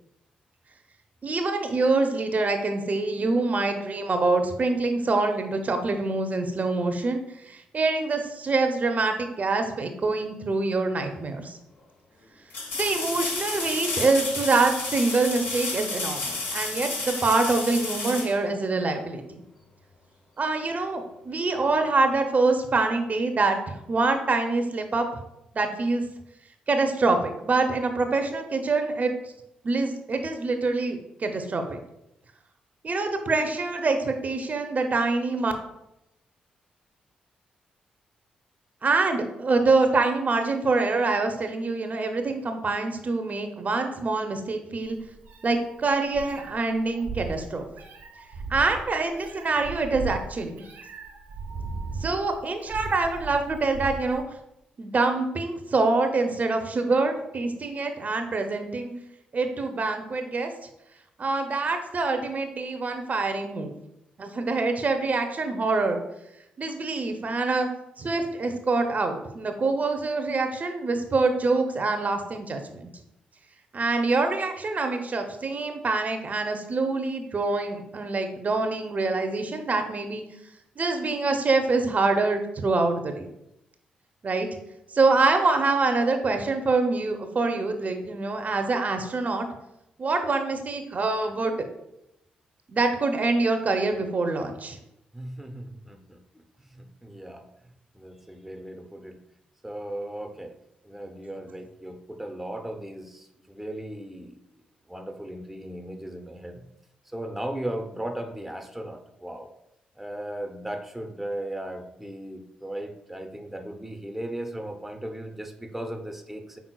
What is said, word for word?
Even years later, I can say you might dream about sprinkling salt into chocolate mousse in slow motion, hearing the chef's dramatic gasp echoing through your nightmares. The emotional weight is to that single mistake is enormous, and yet the part of the humor here is reliability. Uh, you know, we all had that first panic day, that one tiny slip up that feels catastrophic. But in a professional kitchen, it, lis- it is literally catastrophic. You know, the pressure, the expectation, the tiny mar- and uh, the tiny margin for error I was telling you, you know, everything combines to make one small mistake feel like career-ending catastrophe. And in this scenario, it is actually. So, in short, I would love to tell that, you know, dumping salt instead of sugar, tasting it, and presenting it to banquet guests. Uh, that's the ultimate day one firing move. The head chef reaction horror, disbelief, and a swift escort out. The co worker's reaction whispered jokes and lasting judgment. And your reaction, a mixture of shame, panic, and a slowly drawing, uh, like dawning realization that maybe just being a chef is harder throughout the day, right? So I wa- have another question from you for you. Like, you know, as an astronaut, what one mistake uh, would that could end your career before launch? Yeah, that's a great way to put it. So, okay, you know, you're like you put a lot of these really wonderful, intriguing images in my head. So now you have brought up the astronaut. Wow, uh, that should uh, yeah, be quite. I think that would be hilarious from a point of view, just because of the stakes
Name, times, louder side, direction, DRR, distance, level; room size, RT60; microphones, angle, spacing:
voice 1, 1.2-11.6 12.8-19.4 20.4-25.1 25.5-26.0 26.7-29.1 29.6-31.8 32.8-35.5 38.8-45.0 45.4-47.7 48.5-50.6 52.0-54.2 54.8-58.9 59.3-60.5 61.2-63.7 64.2-66.0 66.6-67.7 68.0-72.9 73.7-80.2 80.8-83.2 84.2-84.5 84.9-89.5 90.0-91.5 92.7-94.8, right 3 dB, 45° right, 6 dB, 0.6 m, -25 dB
sound 1, 11.1-11.2 12.5-19.1 22.0-22.1, left 3 dB, 65° left, 0.9 m, -31 dB
Meow, 44.8-54.2, right 4 dB, 75° right, 0.8 m, -37 dB
voice 2, 95.1-96.4 96.7-97.5 97.9-99.2 99.6-100.5 100.8-104.4 104.9-106.7 107.1-109.5 110.0-116.6, right 1 dB, 5° right, 5 dB, 0.6 m, -37 dB
6.0 x 3.6 x 2.3 m, 0.84 s
hypercardioid pair, 45°, 4 cm